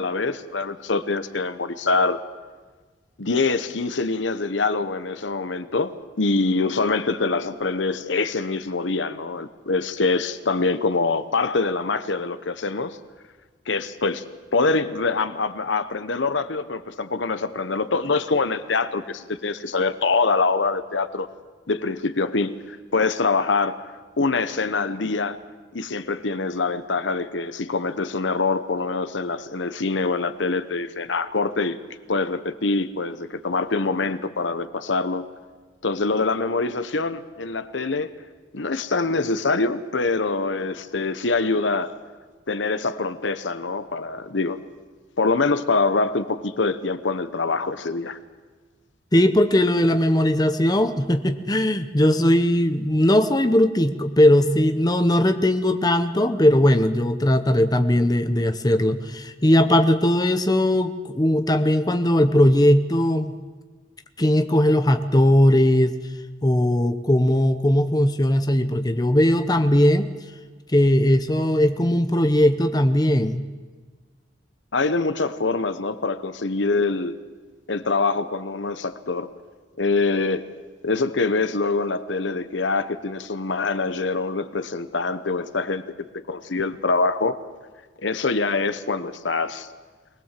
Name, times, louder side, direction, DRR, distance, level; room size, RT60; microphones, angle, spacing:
voice 1, 0.0-2.2 3.2-13.0 13.7-14.2 14.5-21.3 21.7-25.4 25.7-31.8 32.1-35.2 35.8-38.1 38.5-41.9 42.5-44.6 45.2-48.2 74.7-77.2 77.7-79.3 79.8-80.4 80.8-85.8 86.3-87.4 88.0-89.7, left 3 dB, 80° left, 11 dB, 1.0 m, -24 dB
voice 2, 49.1-63.4 64.2-66.0 66.4-70.1 70.7-73.4, left 1 dB, 20° left, 8 dB, 0.8 m, -19 dB
21.5 x 20.0 x 7.5 m, 1.4 s
head